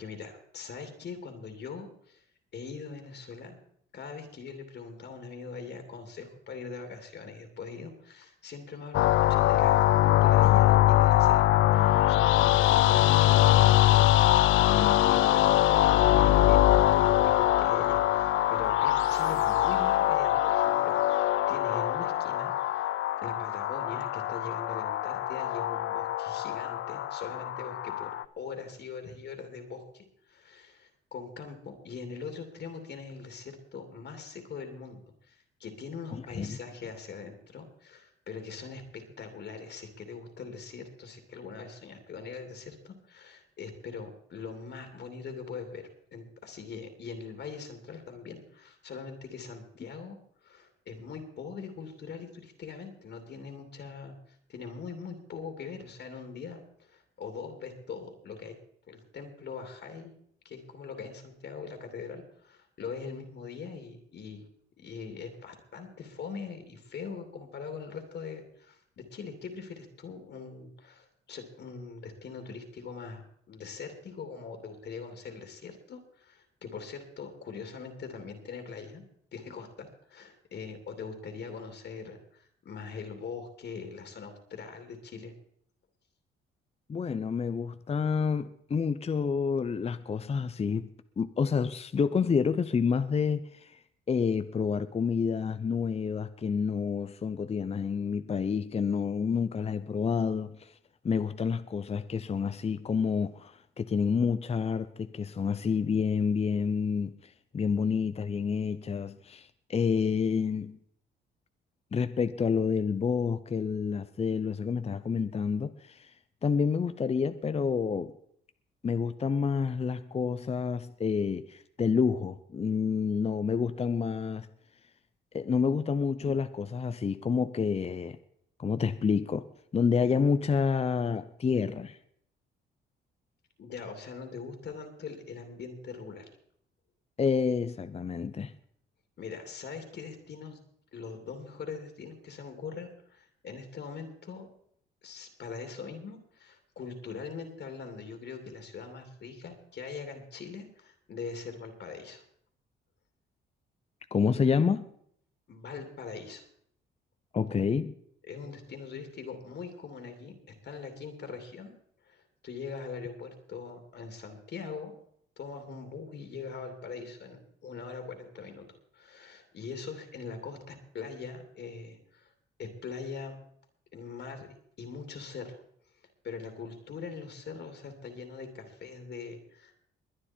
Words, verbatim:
Que mira, ¿sabes qué? Cuando yo he ido a Venezuela, cada vez que yo le preguntaba a un amigo allá consejos para ir de vacaciones y después he ido, siempre me hablan mucho de la playa y de la solamente bosque por horas y horas y horas de bosque con campo, y en el otro extremo tienes el desierto más seco del mundo, que tiene unos paisajes hacia adentro, pero que son espectaculares. Si es que te gusta el desierto, si es que alguna vez soñaste con ir al desierto, es pero lo más bonito que puedes ver. Así que, y en el Valle Central también, solamente que Santiago es muy pobre cultural y turísticamente, no tiene mucha, tiene muy muy poco que ver. O sea, en un día o dos ves todo lo que hay. El templo Bajay, que es como lo que hay en Santiago, y la catedral, lo ves el mismo día y, y, y es bastante fome y feo comparado con el resto de, de Chile. ¿Qué prefieres tú? ¿Un, un destino turístico más desértico, como te gustaría conocer el desierto, que por cierto, curiosamente también tiene playa, tiene costa, eh, o te gustaría conocer más el bosque, la zona austral de Chile? Bueno, me gustan mucho las cosas así. O sea, s- yo considero que soy más de eh, probar comidas nuevas que no son cotidianas en mi país, que no, nunca las he probado. Me gustan las cosas que son así como que tienen mucha arte, que son así bien, bien, bien bonitas, bien hechas. Eh, Respecto a lo del bosque, la selva, eso que me estabas comentando. También me gustaría, pero me gustan más las cosas eh, de lujo. Mm, No me gustan más, eh, no me gustan mucho las cosas así como que, ¿cómo te explico? Donde haya mucha tierra. Ya, o sea, no te gusta tanto el, el ambiente rural. Exactamente. Mira, ¿sabes qué destinos, los dos mejores destinos que se me ocurren en este momento s- para eso mismo? Culturalmente hablando, yo creo que la ciudad más rica que hay acá en Chile debe ser Valparaíso. ¿Cómo se llama? Valparaíso. Ok. Es un destino turístico muy común aquí, está en la quinta región. Tú llegas al aeropuerto en Santiago, tomas un bus y llegas a Valparaíso en una hora cuarenta minutos. Y eso es- en la costa es playa, eh, es playa, mar y mucho cerro. Pero la cultura en los cerros, o sea, está lleno de cafés, de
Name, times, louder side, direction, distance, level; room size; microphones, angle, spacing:
voice 1, 0.0-2.2 2.5-3.6 3.9-9.8 10.2-22.9 23.2-28.1 28.4-45.8 46.1-58.5 58.9-60.1 60.4-64.5 64.8-79.0 79.3-85.3 133.6-136.3 139.2-140.6 140.9-144.5 145.0-152.2 155.5-156.4 158.2-160.3 160.6-161.7 162.0-164.9 165.4-172.3 172.6-173.4 173.9-174.5 174.8-175.6 176.2-179.8, left 5 dB, 60° left, 2.7 m, -42 dB
sound 1, 8.9-28.2, left 14 dB, 80° left, 0.5 m, -23 dB
voice 2, 36.1-36.6 86.9-90.9 91.2-93.8 94.1-100.7 101.0-110.8 111.9-116.1 116.4-118.1 118.8-124.5 125.3-128.2 128.6-129.5 129.7-132.0 137.2-138.5 154.1-154.9 157.3-157.9, left 6 dB, 30° left, 0.7 m, -29 dB
21.5 x 9.8 x 4.4 m
cardioid pair, 90°, 20 cm